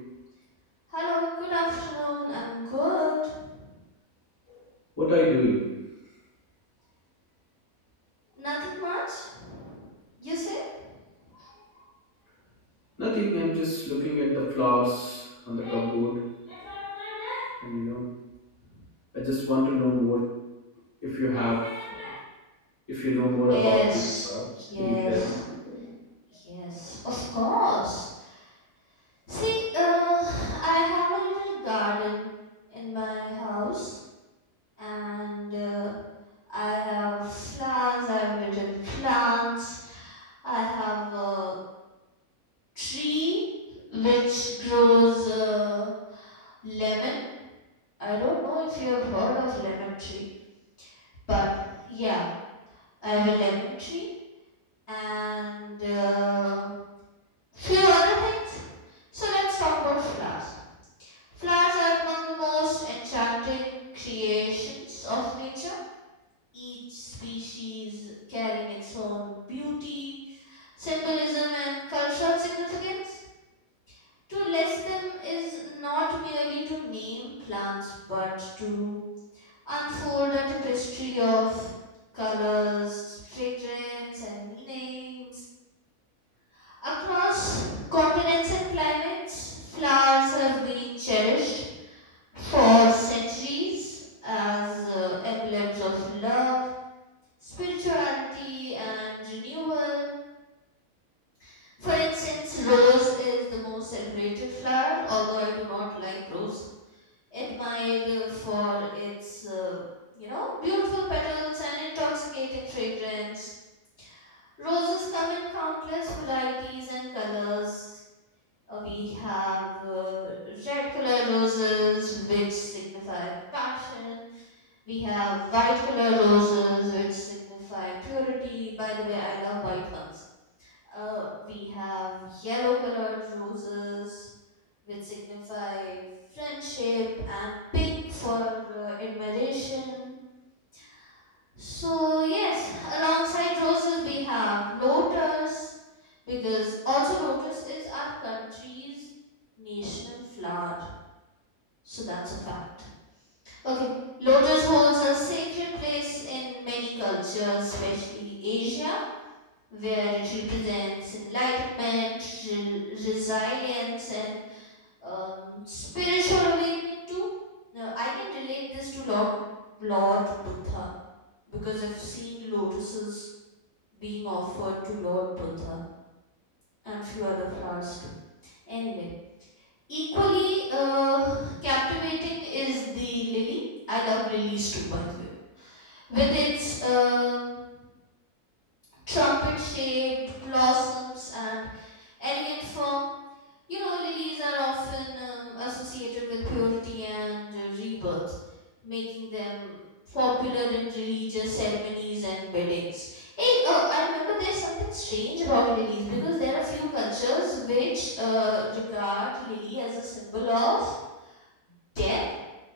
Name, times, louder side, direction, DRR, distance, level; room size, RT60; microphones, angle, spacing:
voice 1, 0.9-3.7 8.4-9.9 10.2-10.6 23.5-24.3 24.6-25.4 26.3-28.4 29.3-32.3 32.7-34.0 34.8-35.9 36.5-41.5 42.8-43.4 43.9-47.2 48.0-50.2 50.8-50.9 51.3-52.3 53.0-54.1 54.9-56.7 57.5-58.6 59.1-60.6 61.0-65.7 66.5-73.2 74.3-79.0 79.7-81.7 82.1-85.4 86.6-92.0 92.3-96.7 97.4-100.1 101.4-106.6 107.3-109.8 110.1-113.5 114.0-114.2 114.6-118.0 118.7-124.4 124.9-130.2 130.6-134.3 134.9-136.0 136.3-140.1 140.7-141.0 141.6-145.7 146.3-149.1 149.6-150.9 151.8-152.9 153.4-153.9 154.2-159.0 159.7-164.7 165.0-167.3 167.7-169.4 169.8-170.9 171.5-173.3 173.9-175.8 176.8-178.1 178.4-179.1 179.9-183.6 183.9-185.3 185.6-187.6 189.1-193.0 193.7-198.3 198.8-199.8 200.1-210.9 211.9-212.3, left 1 dB, 55° left, -10 dB, 1.1 m, -28 dB
voice 2, 5.0-5.7 13.0-16.2 16.5-18.0 19.1-20.2 21.0-22.2 22.9-24.5 24.8-25.9, left 1 dB, 15° left, -11 dB, 0.9 m, -27 dB
2.6 x 2.0 x 2.4 m, 1.1 s
omnidirectional pair, 1.5 m